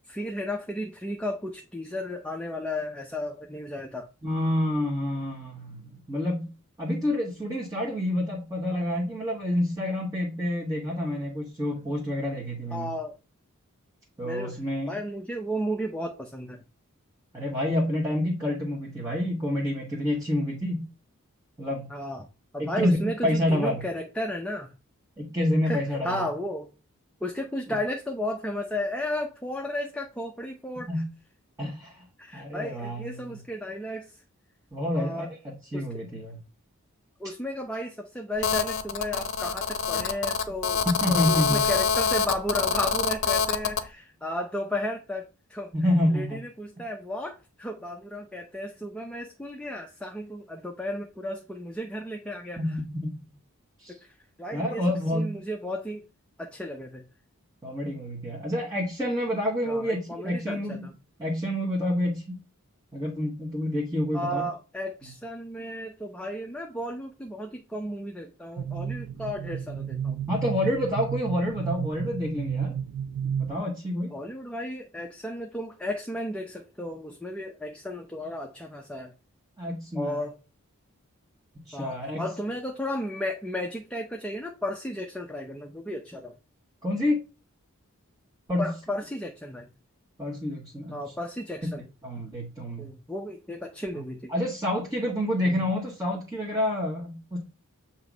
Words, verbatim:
फिर हेरा फेरी थ्री का कुछ टीजर आने वाला है, ऐसा न्यूज आया था। हाँ मतलब अभी तो शूटिंग स्टार्ट हुई है, बता पता लगा है कि मतलब इंस्टाग्राम पे पे देखा था मैंने, कुछ जो पोस्ट वगैरह देखी थी मैंने। आ, तो मेरे उसमें भाई मुझे वो मूवी बहुत पसंद है। अरे भाई अपने टाइम की कल्ट मूवी थी भाई, कॉमेडी में कितनी अच्छी मूवी थी मतलब। हाँ और भाई इक्कीस दिन में उसमें का जो पैसा तीनों डबल। डॉक्टर है ना। इक्कीस दिन में पैसा हाँ डबल। वो उसके कुछ डायलॉग्स तो बहुत फेमस है, ए फोड़ रहे इसका खोपड़ी फोड़। अरे भाई वाह, ये सब उसके डायलॉग्स। बहुत और अ- अच्छी उसके मूवी थी भाई। उसमें का भाई सबसे बेस्ट डायलॉग तो वो है, आप कहाँ तक पढ़े हैं, तो तो उसमें कैरेक्टर से बाबू राव बाबू राव कहते हैं "आ, दोपहर तक", तो लेडी ने पूछता है व्हाट, तो बाबू राव कहते हैं सुबह मैं स्कूल गया, शाम को दोपहर में पूरा स्कूल मुझे घर लेके आ गया। तो भाई यार ये सब बहुत सीन बहुत मुझे बहुत ही अच्छे लगे थे। कॉमेडी मूवी थी यार। अच्छा एक्शन में बताओ कोई हाँ मूवी भाई अच्छी, कॉमेडी तो एक्शन अच्छा था। मूवी, एक्शन मूवी बताओ कोई अच्छी, अगर तुम तुमने देखी हो कोई बताओ। एक्शन में तो भाई मैं बॉलीवुड की बहुत ही कम मूवी देखता हूँ, हॉलीवुड का ढेर सारा देखा हूँ। हाँ तो हॉलीवुड बताओ, कोई हॉलीवुड बताओ, हॉलीवुड देख लेंगे यार। बताओ अच्छी कोई। हॉलीवुड भाई एक्शन में तुम एक्स मैन देख सकते हो, उसमें भी एक्शन तुम्हारा अच्छा खासा है। एक्समैन। और अच्छा हाँ, और एक्स। तुम्हें तो थोड़ा मै, मैजिक टाइप का चाहिए ना, पर्सी जैक्सन ट्राई करना, वो भी अच्छा था। कौन सी? पर, पर्स पर्सी जैक्सन भाई। पर्सी जैक्सन, हाँ अच्छा। Percy Jackson. देखता हूँ देखता हूँ। वो भी एक अच्छी मूवी थी। अच्छा साउथ की अगर तुमको देखना हो तो साउथ की वगैरह कुछ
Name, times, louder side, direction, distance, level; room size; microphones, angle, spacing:
voice 1, 0.1-4.1 12.7-13.1 14.3-14.5 14.9-16.6 21.9-22.3 22.5-24.7 25.6-26.7 27.2-30.9 32.2-34.1 34.9-35.3 35.7-35.9 37.2-40.8 41.1-45.7 46.1-52.6 53.9-54.8 55.1-56.0 56.4-57.0 59.7-60.9 64.1-70.2 74.1-79.1 79.9-80.4 81.7-86.3 88.6-89.7 90.9-91.8 92.8-94.3 95.4-95.7, left 1 dB, 5° left, 0.6 m, -34 dB
voice 2, 4.2-6.5 6.8-12.9 14.2-15.0 17.3-20.9 21.6-21.9 22.6-23.0 23.2-23.8 25.2-26.2 30.9-31.1 31.6-32.1 32.3-33.4 34.7-36.4 41.0-41.6 45.7-46.4 52.6-53.2 53.8-54.0 54.5-55.3 57.6-60.9 61.2-62.4 62.9-64.5 70.3-72.8 73.2-74.1 79.6-80.2 81.7-82.3 86.8-87.2 88.5-88.7 90.2-91.1 92.0-92.9 94.3-97.4, left 1 dB, 15° right, 1.5 m, -28 dB
Telephone, 38.4-43.8, left 6 dB, 55° left, 0.7 m, -26 dB
sound 1, 68.6-73.6, right 8 dB, 90° right, 0.4 m, -32 dB
7.8 x 2.9 x 5.1 m
head